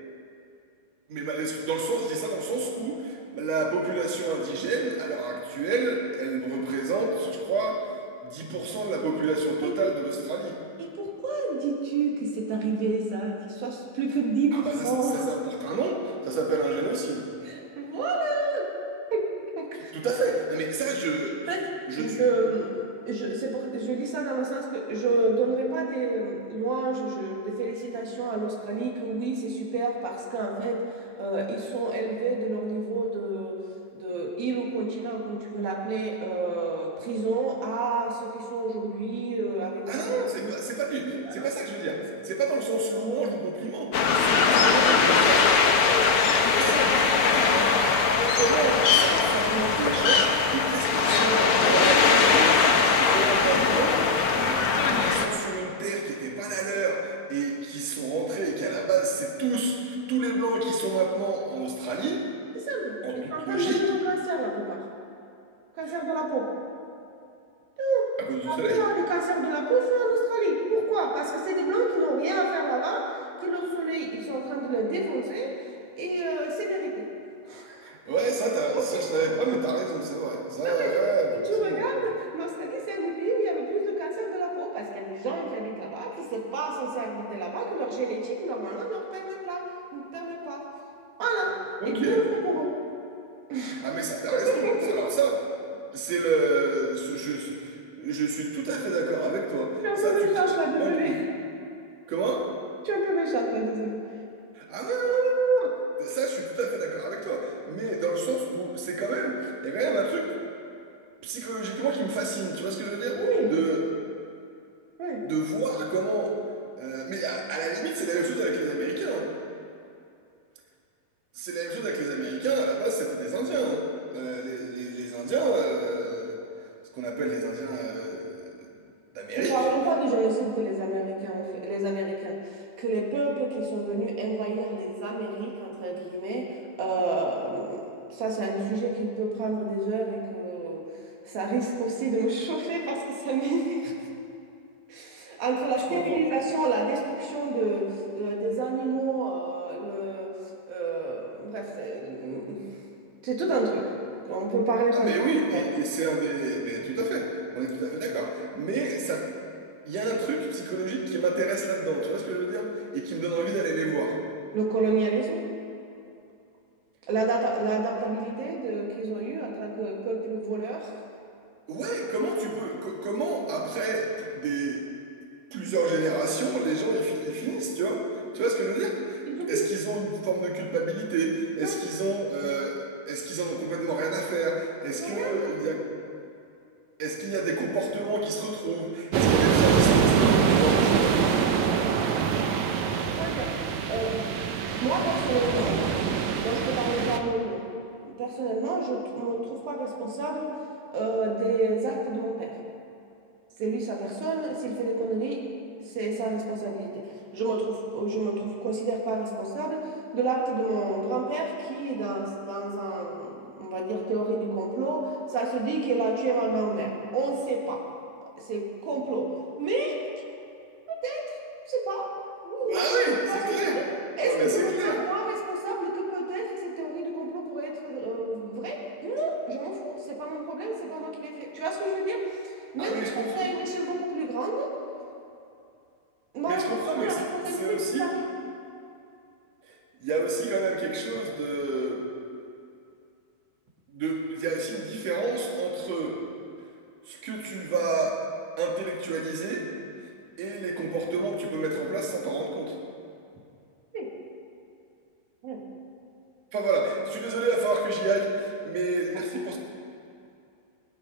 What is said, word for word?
Mais dans le sens, je dis ça dans le sens où la population indigène, à l'heure actuelle, elle représente, je crois, dix pour cent de la population totale de l'Australie. Et pourquoi dis-tu que c'est arrivé, ça, qu'il soit plus que dix pour cent? Ah bah ça, ça, ça porte un nom, ça s'appelle un génocide. Voilà. Tout à fait. Mais ça, je... je... je, je, c'est pour, je dis ça dans le sens que je ne donnerai pas des louanges, des félicitations à l'Australie, que oui, c'est super parce qu'en fait, euh, ils sont élevés de leur niveau de, de île ou continent, comme tu veux l'appeler, euh, prison, à ce qu'ils sont aujourd'hui. Euh, avec ah non, c'est pas, c'est, pas, c'est pas ça que je veux dire. C'est pas dans le sens louange ou compliment. Tous, tous les blancs qui sont maintenant en Australie, c'est ça, en toute logique. C'est un cancer la plupart. Cancer de la peau. À cause du soleil. Le cancer de la peau, c'est en Australie. Pourquoi? Parce que c'est des blancs qui n'ont rien à faire là-bas, qui le soleil, ils sont en train de le défoncer, et euh, c'est vérité. Ouais, ça, ça je savais pas, mais t'as raison, c'est vrai. Ça, non, ouais, ouais, tu regardes, l'Australie, c'est un des pays où il y avait plus de cancer de la peau, parce qu'il y a des gens qui habitent là-bas, qui ne sont pas censés habiter là-bas, que leur génétique, normalement, leur permet pas. Ne permet pas. Voilà. Ok. Ah, mais ça, t'as raison. Alors ça, c'est le... Je, je suis tout à fait d'accord avec toi. Tu es un peu méchante, là, désolé. Comment? Tu es un peu méchante, là, désolé. Ah non, non, non, non. Ça, je suis tout à fait d'accord avec toi. Mais dans le sens où c'est quand même... Il y a quand même un truc psychologiquement qui me fascine. Tu vois ce que je veux dire? Oui. De, oui. de voir comment... Euh, mais à, à la limite, c'est la même chose avec les Américains. C'est la même chose avec les Américains. À la base, c'était des Indiens. Euh, les, les, les Indiens, euh, ce qu'on appelle les Indiens euh, d'Amérique. Ne parlons pas du génocide que les Américains ont fait. Les Américains. Que les peuples qui sont venus envahir les Amériques, entre guillemets, euh, ça, c'est un sujet qui peut prendre des heures et que ça risque aussi de me chauffer parce que ça m'énerve. Entre la stérilisation, la destruction de, de, des animaux, euh, le, euh, bref, c'est tout un truc. On peut parler de ça. Mais oui, et c'est un des... Mais tout à fait, on est tout à fait d'accord. Mais ça, il y a un truc psychologique qui m'intéresse là-dedans, tu vois ce que je veux dire? Et qui me donne envie d'aller les voir. Le colonialisme, l'adaptabilité qu'ils ont eue en tant que peuple voleur. Ouais, comment tu peux... Comment, après des... plusieurs générations, les gens ils finissent, tu vois, tu vois ce que je veux dire? Est-ce qu'ils ont une forme de culpabilité? Est-ce qu'ils ont, euh, est-ce qu'ils en ont complètement rien à faire? Est-ce qu'il y a, est-ce qu'il y a des comportements qui se retrouvent? Est-ce qu'il y a des gens qui se retrouvent? Moi, personnellement, quand je peux parler par moi, personnellement, je ne me trouve pas responsable euh, des actes de mon père. C'est lui sa personne, s'il fait des conneries, c'est sa responsabilité. Je me trouve, je me trouve, considère pas responsable de l'acte de mon grand-père qui, dans, dans un, on va dire, théorie du complot, ça se dit qu'il a tué ma grand-mère. On ne sait pas. C'est complot. Mais, peut-être, je ne sais pas. Oui, ah oui, c'est clair. Est-ce que je ne suis pas responsable que peut-être cette théorie du complot pourrait être euh, vraie? Non, je m'en fous. C'est pas mon problème, c'est pas moi qui l'ai fait. Tu vois ce que je veux dire? Même ah, si on ferait une échelle beaucoup plus grande, mais je comprends, mais c'est, c'est aussi... Il y a aussi quand même quelque chose de... de... Il y a aussi une différence entre ce que tu vas intellectualiser et les comportements que tu peux mettre en place sans t'en rendre compte. Oui. Oui. Enfin voilà, je suis désolé, il va falloir que j'y aille, mais merci pour ça.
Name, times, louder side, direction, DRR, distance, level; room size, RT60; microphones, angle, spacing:
voice 1, 1.1-7.8 8.2-10.6 14.5-17.2 19.9-21.5 21.9-22.2 39.9-45.7 46.6-46.9 47.3-48.0 48.3-54.0 54.3-62.2 63.0-63.2 63.5-63.8 68.2-68.8 77.8-81.3 81.6-81.8 91.8-92.2 93.7-95.4 95.9-100.4 100.8-101.2 102.1-102.4 104.6-110.3 111.2-113.2 113.5-113.8 115.2-116.4 116.8-119.3 121.4-123.8 124.1-126.4 126.9-128.7 129.1-129.5 145.9-146.2 154.9-159.3 159.8-164.2 171.7-174.8 175.5-182.8 183.1-185.8 187.0-191.3 222.7-223.8 224.2-225.0 232.8-233.5 236.5-237.3 237.6-238.1 239.7-242.0 243.9-246.2 247.1-248.2 248.6-249.6 250.4-252.8 256.5-259.6, right 3 dB, 55° right, 0 dB, 2.6 m, -29 dB
voice 2, 10.8-15.2 17.4-18.6 19.1-19.9 21.5-21.7 22.0-30.9 31.2-33.6 33.9-40.1 40.4-40.5 41.0-41.5 62.6-64.8 65.8-66.6 67.8-68.2 68.5-75.7 76.0-77.1 77.5-78.0 78.7-79.0 80.6-80.9 81.3-90.7 91.2-92.8 93.5-93.8 94.3-95.0 99.8-101.2 102.8-104.0 113.2-113.6 115.0-115.3 129.4-132.4 132.8-137.8 138.1-140.9 141.3-143.9 144.9-150.4 150.7-152.7 153.2-153.9 154.3-155.2 155.5-155.6 164.5-165.4 167.1-171.0 179.3-179.7 181.6-181.8 184.9-185.5 193.0-193.6 193.9-194.3 194.8-195.8 196.4-197.6 198.0-200.6 200.9-202.5 203.6-205.4 205.8-207.1 207.3-217.9 218.4-220.0 220.9-221.3 221.7-222.1 222.4-222.9 223.3-223.9 224.2-233.0 233.3-234.8 236.3-238.3 253.9-254.1 255.4-255.6, right 2 dB, 90° right, -1 dB, 3.9 m, -29 dB
sound 1, 43.9-55.3, left 5 dB, 80° left, 1.2 m, -21 dB
sound 2, 189.1-197.2, right 7 dB, 70° right, 1.8 m, -24 dB
20.5 x 12.0 x 5.3 m, 2.5 s
omnidirectional pair, 4.1 m